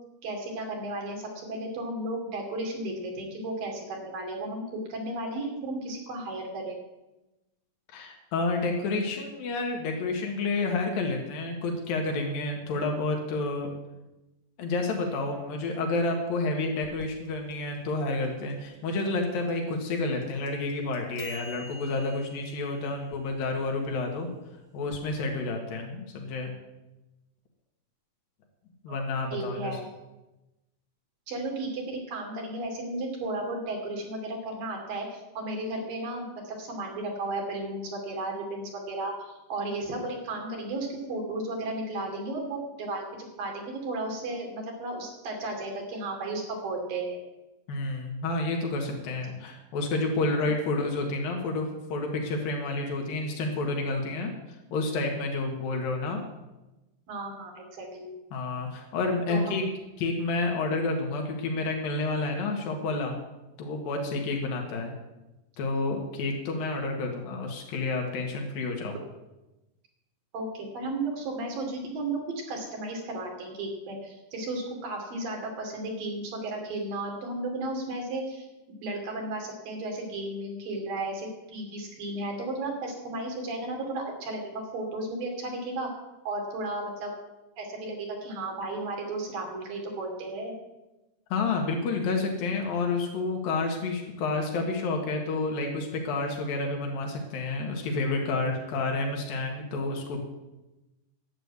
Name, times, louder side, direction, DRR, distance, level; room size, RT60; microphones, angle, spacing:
voice 1, 0.2-4.6 4.9-6.8 28.9-29.0 29.3-29.8 31.3-43.1 43.4-47.2 57.1-58.1 59.3-59.6 70.3-72.2 72.5-78.5 78.8-84.4 84.7-85.9 86.3-87.1 87.6-90.5, right 2 dB, 80° right, 1 dB, 4.5 m, -34 dB
voice 2, 7.9-13.7 14.6-24.3 24.7-26.5 28.8-29.8 47.7-54.3 54.7-56.2 58.3-59.6 60.0-63.2 63.6-64.9 65.6-69.0 91.3-100.2, left 3 dB, 90° left, 2 dB, 3.4 m, -29 dB
sound 1, 16.8-25.0, right 1 dB, 35° right, 1.6 m, -49 dB
11.5 x 8.2 x 9.4 m, 1.0 s
omnidirectional pair, 4.0 m